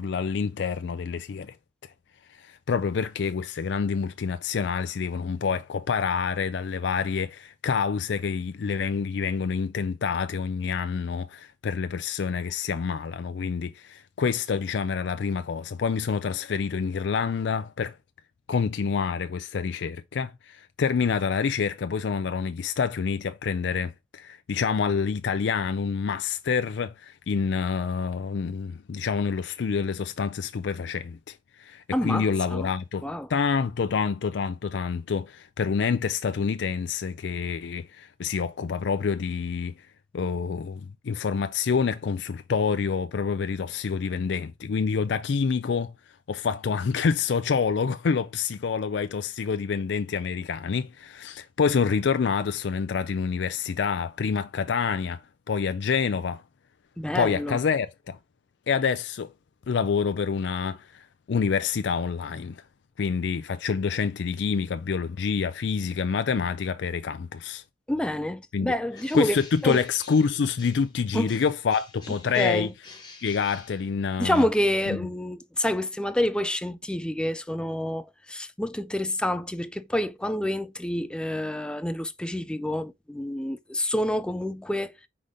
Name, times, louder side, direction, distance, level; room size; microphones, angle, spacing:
voice 1, 0.0-1.5 2.3-18.0 18.5-39.9 40.1-45.9 46.3-55.2 55.5-56.4 57.1-58.2 58.7-59.3 59.7-62.6 63.0-67.6 68.5-68.7 69.1-72.7 73.2-74.5 74.9-75.0, left 5 dB, 70° left, 0.4 m, -27 dB
voice 2, 31.9-32.7 33.0-33.3 57.0-57.6 67.9-69.4 69.6-69.8 71.1-71.3 72.4-72.7 74.2-84.9, left 1 dB, 5° left, 0.4 m, -28 dB
Bird, 68.9-71.0 71.3-74.3, left 4 dB, 20° left, 1.3 m, -48 dB
4.9 x 4.1 x 5.0 m
head